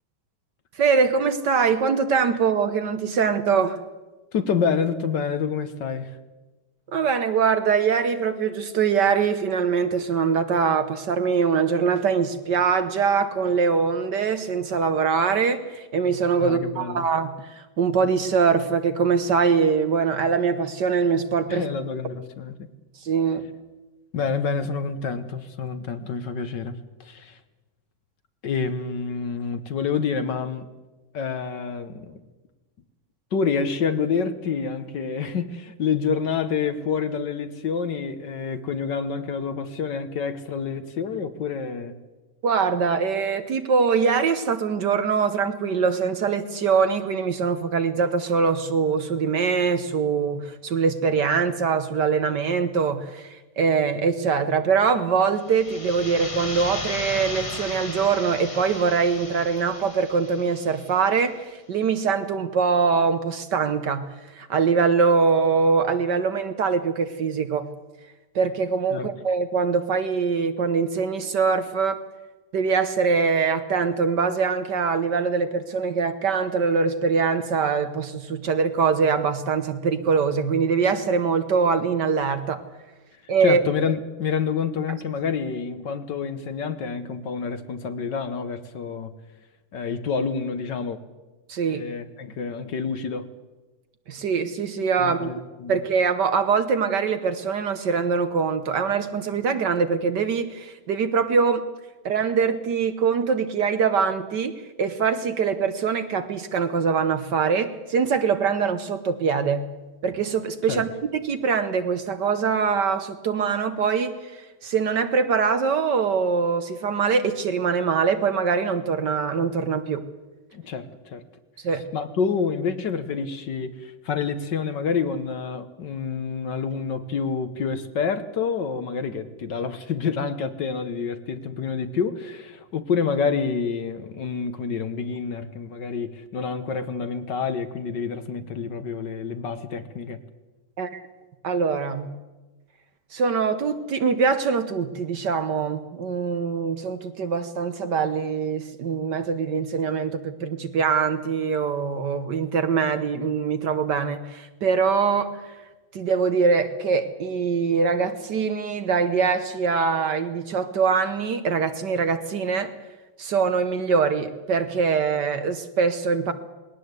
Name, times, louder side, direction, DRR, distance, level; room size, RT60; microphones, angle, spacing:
voice 1, 0.7-3.8 6.9-21.6 23.0-23.5 42.4-64.1 64.3-67.7 68.3-72.0 72.5-82.6 83.3-83.6 91.5-91.8 94.1-95.3 95.7-101.6 102.0-109.7 110.0-120.0 121.6-121.8 140.8-141.0 141.4-142.1 143.1-155.4 155.9-162.7 163.2-166.3, right 5 dB, 60° right, 10 dB, 1.4 m, -23 dB
voice 2, 4.3-6.2 16.4-17.0 21.5-22.7 24.1-26.7 27.0-27.4 28.4-30.7 31.1-32.2 33.3-42.0 68.9-69.1 83.4-89.1 89.7-91.0 91.7-93.3 95.0-95.8 110.7-110.8 120.5-121.2 121.9-140.2, left 5 dB, 60° left, 10 dB, 1.6 m, -28 dB
sound 1, 55.4-61.0, left 2 dB, 20° left, 1.0 m, -35 dB
20.0 x 18.0 x 8.1 m, 1.2 s
omnidirectional pair, 2.4 m